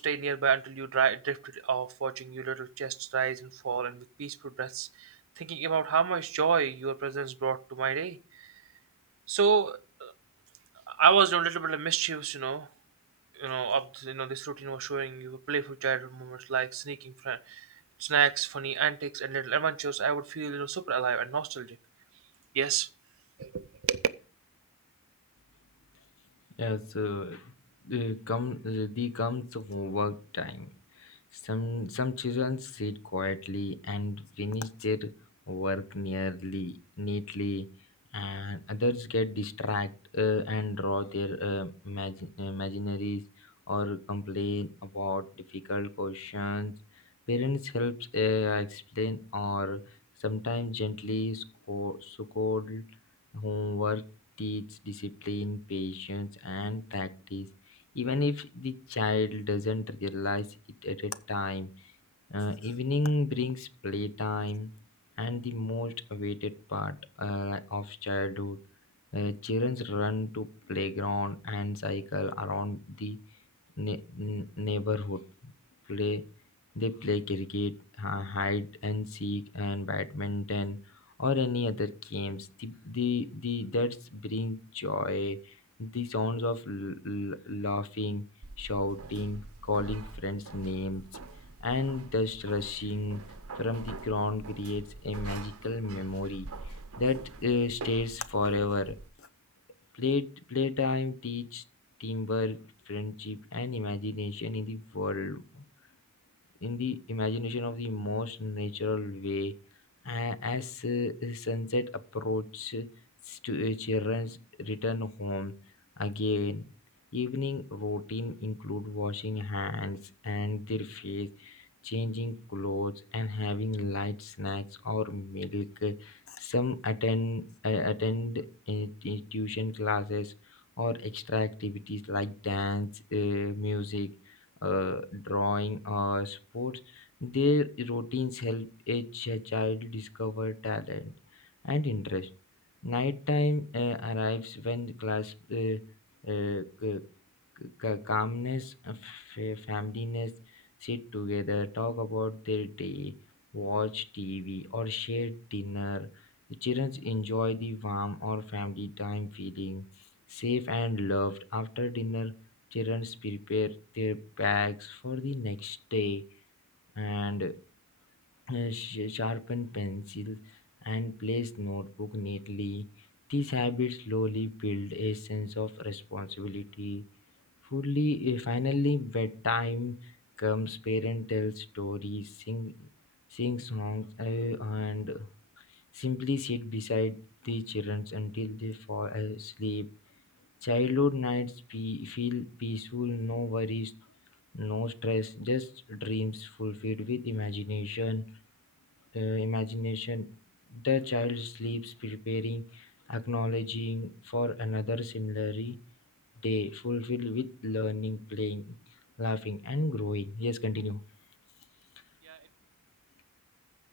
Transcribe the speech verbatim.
Stay nearby until you dry, drifted off, watching your little chest rise and fall, and with peaceful breaths, thinking about how much joy your presence brought to my day. So I was a little bit of mischievous, you know, you know, up, you know, this routine was showing you playful childhood moments like sneaking friend, snacks, funny antics, and little adventures. I would feel, you know, super alive and nostalgic. Yes. Yes, uh, the come the comes work time. Some some children sit quietly and finish their work nearly neatly, and others get distracted uh, and draw their uh, imagine, imaginaries or complain about difficult questions. Parents help uh, explain or sometimes gently scold, scold homework, teach discipline, patience, and practice. Even if the child doesn't realize it at a time, uh, evening brings playtime and the most awaited part uh, of childhood. Uh, children run to playground and cycle around the ne- n- neighborhood. Play they play cricket, uh, hide and seek, and badminton or any other games. The the, the that's bring joy. The sounds of l- l- laughing, shouting, calling friends' names, and dust rushing from the ground creates a magical memory that uh, stays forever. Play, playtime teach teamwork, friendship, and imagination in the world in the imagination of the most natural way. A- As uh, sunset approaches, to uh, children return home again. Evening routine include washing hands and their face, changing clothes, and having light snacks or milk. Some attend uh, attend uh, tuition classes or extra activities like dance, uh, music, uh, drawing, or sports. Their routines help a ch- child discover talent and interest. Nighttime uh, arrives when class uh, uh, c- c- calmness, uh, f- familyness sit together, talk about their day, watch T V, or share dinner. The children enjoy the warm or family time feeling safe and loved. After dinner, children prepare their bags for the next day and uh, sh- sharpen pencils and place notebook neatly. These habits slowly build a sense of responsibility. Fully, uh, finally, bedtime comes. Parent tell stories, sing, sing songs, uh, and simply sit beside the children until they fall asleep. Childhood nights pe- feel peaceful, no worries, no stress, just dreams fulfilled with imagination. Uh, imagination. The child sleeps preparing, acknowledging for another similarly day, fulfilled with learning, playing, laughing, and growing. Yes, continue. Yeah.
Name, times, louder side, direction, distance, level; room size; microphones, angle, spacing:
voice 1, 0.0-5.1 5.4-8.5 9.3-10.1 10.9-12.7 13.4-17.7 18.0-21.8 22.5-22.9 23.4-24.0 212.2-212.4, right 6 dB, 70° right, 0.6 m, -29 dB
voice 2, 26.6-27.5 27.8-30.7 31.0-31.2 31.4-35.1 35.5-37.7 38.1-43.2 43.7-46.7 47.3-49.8 50.2-52.8 53.3-54.0 54.4-57.5 57.9-60.6 60.8-61.7 62.3-64.7 65.2-68.6 69.1-73.2 73.8-75.2 75.9-76.3 76.7-80.8 81.2-85.5 85.8-88.2 88.6-91.0 91.6-93.2 93.6-99.3 99.9-101.6 102.0-102.6 102.9-105.4 106.6-109.5 110.0-112.9 113.3-115.6 116.0-116.6 117.1-130.3 130.8-134.1 134.6-141.1 141.6-142.3 142.8-145.8 146.2-147.0 147.6-150.3 150.8-153.1 153.5-156.1 156.6-159.8 160.3-162.3 162.7-166.2 167.0-167.5 168.5-170.4 170.8-172.8 173.3-177.0 177.7-180.0 180.4-182.9 183.3-185.3 185.9-189.9 190.6-193.9 194.5-198.2 199.1-200.3 200.7-205.8 206.4-208.6 209.2-211.0, left 3 dB, 70° left, 0.9 m, -32 dB
sound 1, 88.4-99.1, right 3 dB, 85° right, 1.0 m, -45 dB
14.5 x 5.4 x 5.2 m
head